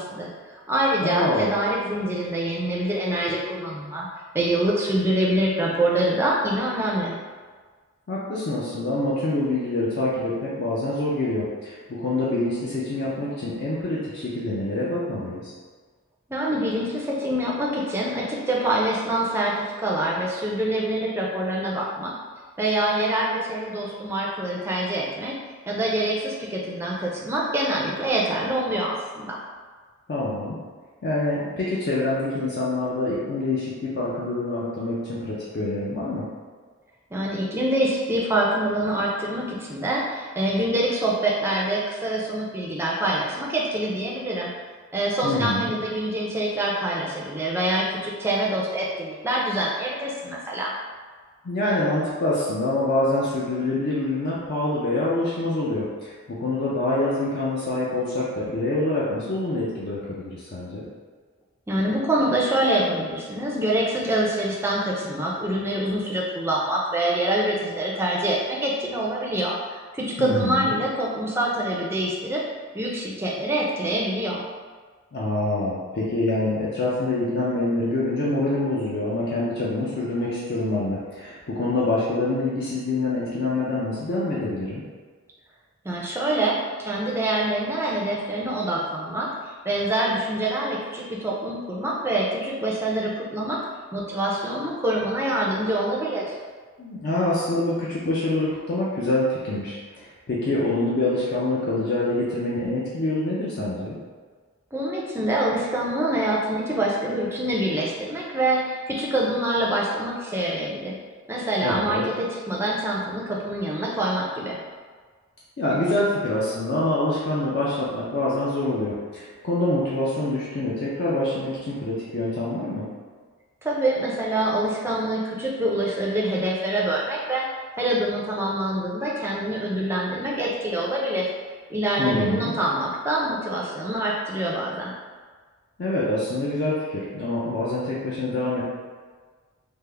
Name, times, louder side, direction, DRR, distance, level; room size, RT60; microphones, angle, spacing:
voice 1, 0.0-4.1 4.3-7.1 16.3-22.1 22.6-25.3 25.7-29.4 37.1-44.5 44.9-50.7 61.7-69.6 69.9-72.4 72.7-74.4 85.8-93.6 93.9-96.3 104.7-110.9 111.3-114.6 123.6-127.5 127.8-131.3 131.7-134.9, right 1 dB, 10° right, -4 dB, 0.4 m, -25 dB
voice 2, 1.0-1.5 8.1-15.5 30.1-30.6 31.0-36.2 45.2-45.7 51.4-56.1 56.4-60.8 70.2-70.7 75.1-84.8 96.8-104.0 111.6-112.0 115.6-122.8 132.0-132.5 135.8-138.6, left 2 dB, 50° left, -6 dB, 0.4 m, -26 dB
3.4 x 2.0 x 3.3 m, 1.5 s
head